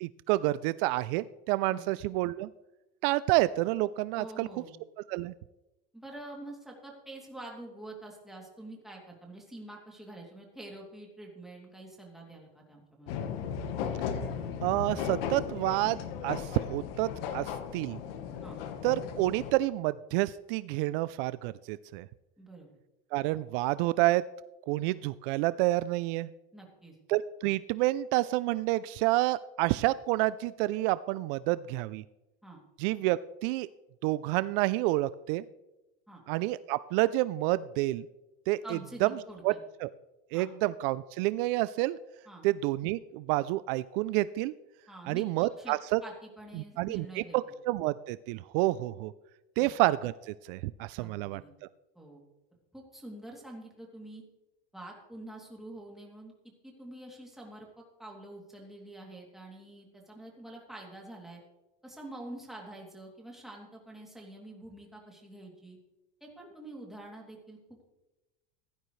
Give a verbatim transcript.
इतकं गरजेचं आहे त्या माणसाशी बोलणं? टाळता येतं ना लोकांना हो, आजकाल खूप हो. सोपं झालंय. बरं मग सतत तेच वाद उगवत असल्यास तुम्ही काय करता? म्हणजे सीमा कशी घालायची? म्हणजे थेरपी, ट्रीटमेंट काही सल्ला द्याल का त्याच्यामध्ये? अ, सतत वाद अस होतच असतील, हां, तर कोणीतरी मध्यस्थी घेणं फार गरजेचं आहे. बरोबर. कारण वाद होत आहेत, कोणी झुकायला तयार नाहीये. नक्कीच. तर ट्रीटमेंट असं म्हणण्यापेक्षा अशा कोणाची तरी आपण मदत घ्यावी, हां, जी व्यक्ती दोघांनाही ओळखते हां. आणि आपलं जे मत देईल ते एकदम काउन्सिलिंग थोडक्यात. स्वच्छ, हां, एकदम काउन्सिलिंगही असेल, हां, ते दोन्ही बाजू ऐकून घेतील हां. आणि मत असं निपक्षपातीपणे आणि निर्णय घेतील. निपक्ष मत देतील. हो, हो, हो. ते हो. फार गरजेचं आहे, असं मला अगदी. वाटतं. हो. तर खूप सुंदर सांगितलं तुम्ही. वाद पुन्हा सुरू होऊ नये म्हणून किती तुम्ही अशी समर्पक पावलं उचललेली आहेत आणि त्याच्यामध्ये तुम्हाला फायदा झालाय. कसं मौन साधायचं किंवा शांतपणे संयमी भूमिका कशी घ्यायची, ते पण तुम्ही उदाहरणं देखील खूप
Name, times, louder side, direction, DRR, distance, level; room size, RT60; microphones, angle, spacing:
voice 1, 0.0-2.5 3.0-4.5 5.1-5.3 14.6-18.0 18.8-22.1 23.1-24.2 24.7-26.3 27.1-32.0 32.8-33.7 34.0-35.4 36.3-38.1 38.5-38.6 39.0-39.1 39.4-39.5 39.8-39.9 40.3-42.0 42.4-44.5 45.1-46.0 46.6-49.1 49.6-51.4, right 18 dB, 65° right, 17 dB, 0.4 m, -29 dB
voice 2, 4.1-4.7 5.9-13.2 18.4-18.6 22.4-22.7 26.5-26.9 32.4-32.6 36.1-36.2 38.6-39.6 40.3-40.5 42.3-42.4 44.9-45.3 45.6-45.8 46.0-47.4 49.6-49.7 51.0-51.5 51.9-52.2 52.7-54.2 54.7-56.3 56.6-61.4 61.8-65.8 66.2-67.8, right 1 dB, ahead, -1 dB, 2.7 m, -46 dB
sound 1, 13.1-19.5, left 7 dB, 80° left, 1.3 m, -36 dB
16.0 x 12.0 x 3.2 m, 1.0 s
supercardioid pair, 145°, 29 cm